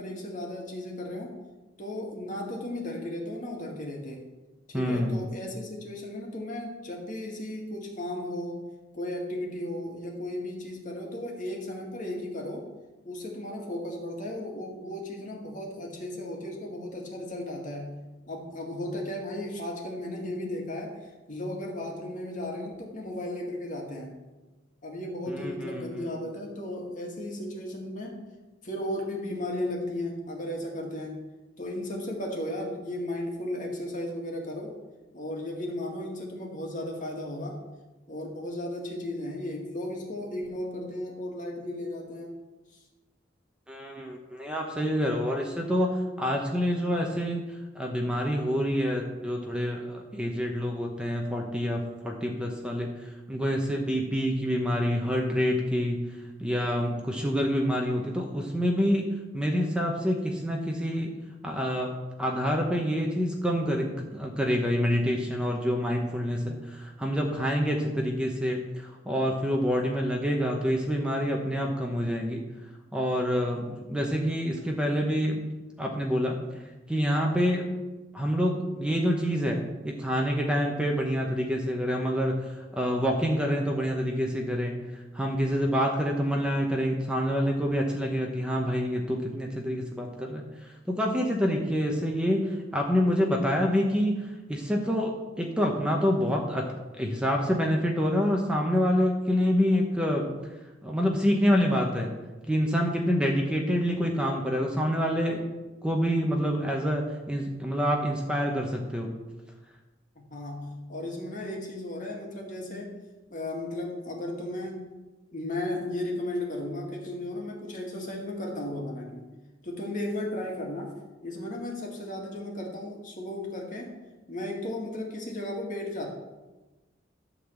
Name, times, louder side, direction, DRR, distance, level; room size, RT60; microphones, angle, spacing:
voice 1, 0.0-1.4 1.8-4.3 4.7-8.6 8.9-12.7 13.0-18.0 18.3-21.0 21.3-24.2 24.8-28.2 28.6-31.2 31.6-34.7 35.1-37.6 38.1-42.4 42.7-42.8 110.3-113.0 113.3-114.9 115.3-119.3 119.6-120.9 121.2-123.9 124.3-126.1, left 1 dB, 45° left, 0 dB, 1.9 m, -35 dB
voice 2, 4.7-5.3 25.3-26.1 43.7-47.4 47.7-52.9 53.3-56.0 56.4-59.1 59.3-61.1 61.4-61.9 62.2-72.4 72.9-75.4 75.8-76.4 76.9-77.7 78.1-84.8 85.1-90.4 90.9-92.4 92.7-94.2 94.5-95.1 95.4-96.6 97.0-100.3 100.8-102.1 102.5-105.4 105.8-109.1, equal, 5° right, 0 dB, 0.9 m, -27 dB
12.0 x 4.0 x 7.2 m, 1.1 s
head